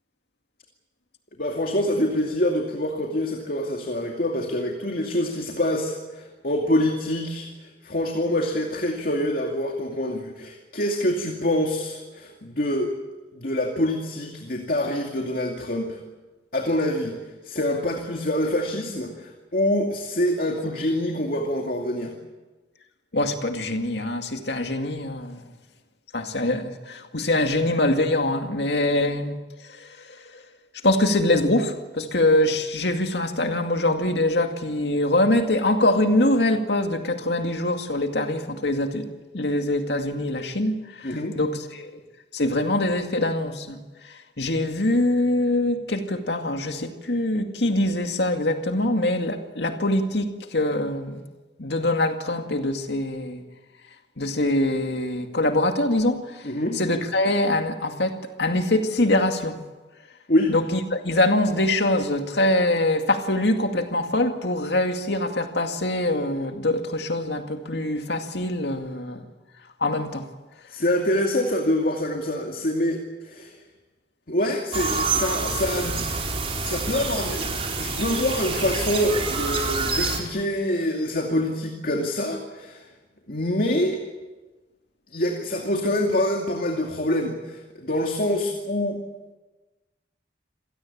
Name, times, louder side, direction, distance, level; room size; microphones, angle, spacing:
voice 1, 1.4-12.9 13.3-16.0 16.5-17.2 17.4-22.1 41.0-41.4 56.4-56.8 60.3-60.5 70.7-73.6 74.3-76.1 76.6-82.9 83.3-84.0 85.1-89.0, left 1 dB, 55° left, 2.4 m, -25 dB
voice 2, 23.1-25.4 26.1-29.4 29.7-30.0 30.3-30.4 30.8-39.1 39.3-42.0 42.3-43.8 44.0-51.2 51.6-53.4 54.2-59.6 60.5-69.2 69.8-70.3, left 1 dB, 70° left, 2.2 m, -24 dB
sound 1, 74.7-80.2, right 4 dB, 35° right, 4.0 m, -27 dB
27.0 x 18.0 x 8.7 m
head